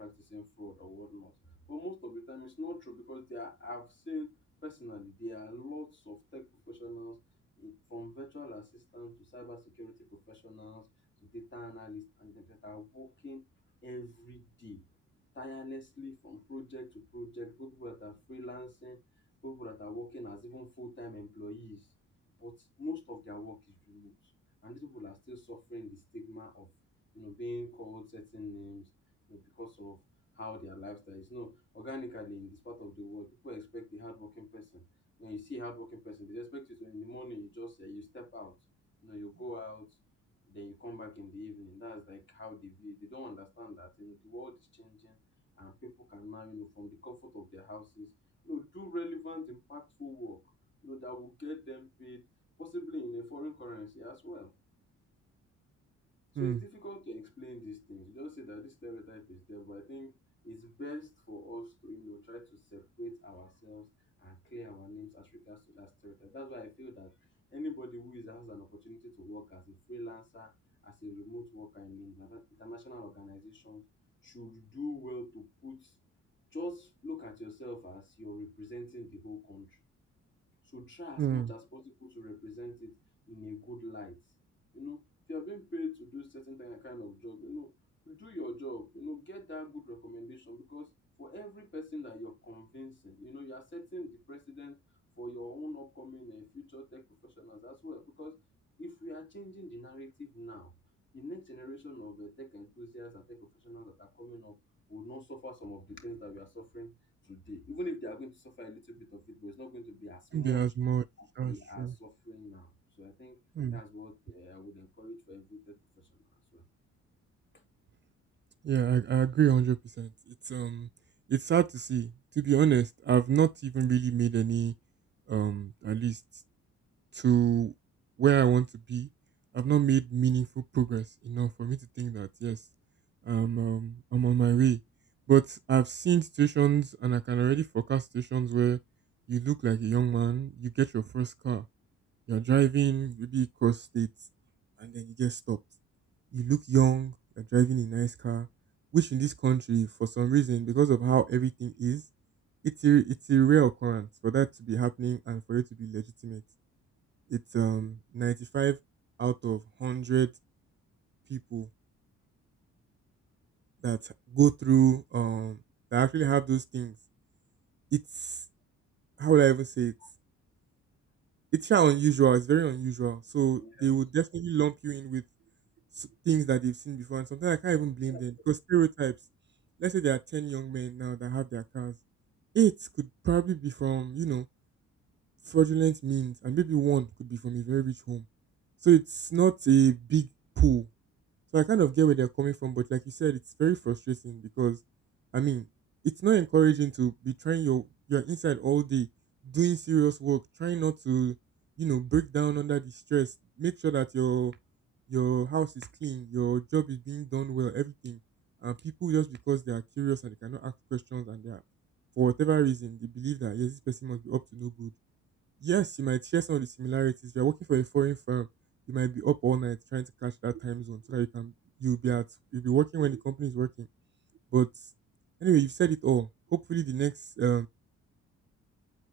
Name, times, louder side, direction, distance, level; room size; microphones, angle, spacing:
voice 1, 0.0-1.3 1.7-4.4 4.6-7.2 7.6-10.9 11.2-13.4 13.8-14.8 15.3-19.0 19.4-21.9 22.4-24.1 24.6-26.7 27.1-28.9 29.3-30.0 30.4-34.8 35.2-38.6 39.0-40.0 40.5-45.2 45.6-48.1 48.4-50.4 50.8-52.3 52.6-54.5 56.3-60.1 60.4-63.9 64.2-67.2 67.5-70.5 70.8-73.8 74.2-76.0 76.5-79.8 80.6-83.0 83.3-84.2 84.7-87.7 88.0-90.9 91.2-94.8 95.2-98.4 98.8-100.7 101.1-104.6 104.9-106.9 107.2-110.7 111.2-112.7 113.0-113.4 113.7-116.2 116.5-116.6 173.5-174.0 177.7-178.2, left 1 dB, 40° left, 3.2 m, -45 dB
voice 2, 110.3-111.0 111.4-111.9 113.6-113.8 118.6-120.1 120.5-120.9 121.3-122.1 122.4-124.7 125.3-126.2 127.1-127.7 128.2-129.1 129.5-132.6 133.3-134.8 135.3-138.8 139.3-141.6 142.3-144.1 144.8-145.6 146.3-148.5 148.9-152.0 152.6-156.4 157.3-158.8 159.2-160.3 161.3-161.7 163.8-165.6 165.9-166.9 167.9-168.4 169.2-169.9 171.6-175.2 176.0-179.1 179.8-181.9 182.5-184.5 185.5-188.2 188.8-190.3 190.6-190.9 191.5-194.8 195.3-195.7 196.2-197.8 198.1-199.1 199.5-201.3 201.8-204.5 205.1-208.2 208.6-208.8 209.0-211.6 212.2-214.9 215.6-218.5 218.9-221.5 221.8-222.2 222.5-223.9 224.5-224.7 225.4-227.7, right 9 dB, 40° right, 0.4 m, -27 dB
8.6 x 4.7 x 3.0 m
cardioid pair, 90°, 30 cm